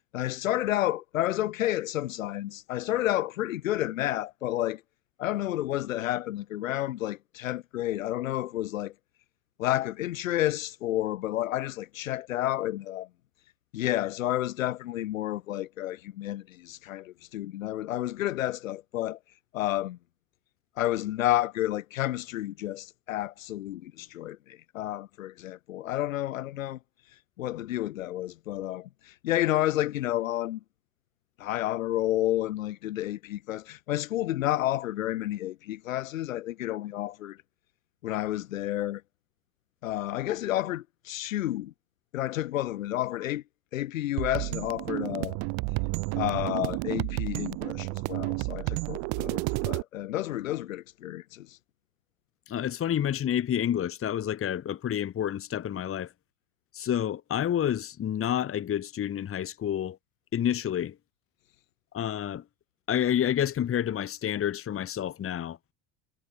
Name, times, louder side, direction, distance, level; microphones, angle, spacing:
voice 1, 0.1-4.8 5.2-8.9 9.6-13.1 13.7-19.2 19.5-20.0 20.8-26.8 27.4-30.6 31.4-37.4 38.0-39.0 39.8-41.7 42.1-43.4 43.7-45.4 46.2-51.6, left 14 dB, 90° left, 2.4 m, -30 dB
sound 1, 44.2-49.8, right 34 dB, 70° right, 2.1 m, -31 dB
voice 2, 52.5-56.1 56.7-60.0 60.3-60.9 61.9-62.4 62.9-65.6, left 10 dB, 35° left, 1.3 m, -29 dB
hypercardioid pair, 85°, 39 cm